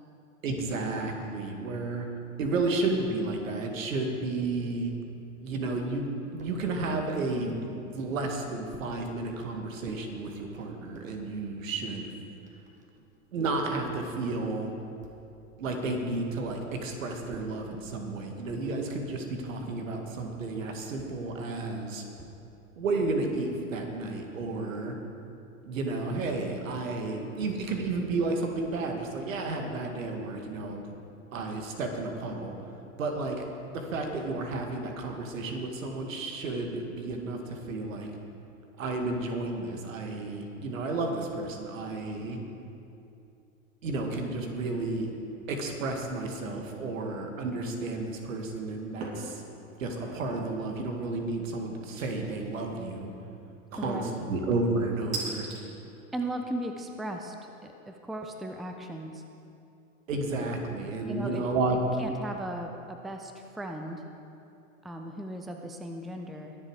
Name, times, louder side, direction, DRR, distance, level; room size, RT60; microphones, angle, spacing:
voice 1, 0.4-2.1 2.4-4.9 5.4-12.1 13.3-14.7 15.6-22.0 22.8-24.9 25.6-30.9 31.3-32.6 33.0-33.4 33.7-38.1 38.8-42.4 43.8-45.1 45.5-49.4 49.8-53.1 53.7-55.5 60.1-62.0, right 3 dB, 70° right, 3 dB, 2.0 m, -32 dB
sound 1, 6.4-6.6 7.5-7.7 8.7-9.0 9.8-10.0 10.8-11.1 11.9-12.0 12.2-13.2 15.0-15.4 16.1-16.4 17.3-17.6 18.5-18.8 19.6-19.9 21.0-21.2 22.2-22.6, right 2 dB, 20° right, 1.7 m, -50 dB
sound 2, 49.0-49.3 49.8-50.2 52.0-52.5 53.8-54.2 55.1-55.6, right 3 dB, 50° right, 2.9 m, -37 dB
voice 2, 56.1-57.4 57.6-59.2 61.1-61.4 62.0-64.0 64.8-66.5, right 1 dB, ahead, 4 dB, 0.6 m, -37 dB
22.0 x 7.4 x 4.9 m, 2.7 s
figure-of-eight pair, 95°, 42 cm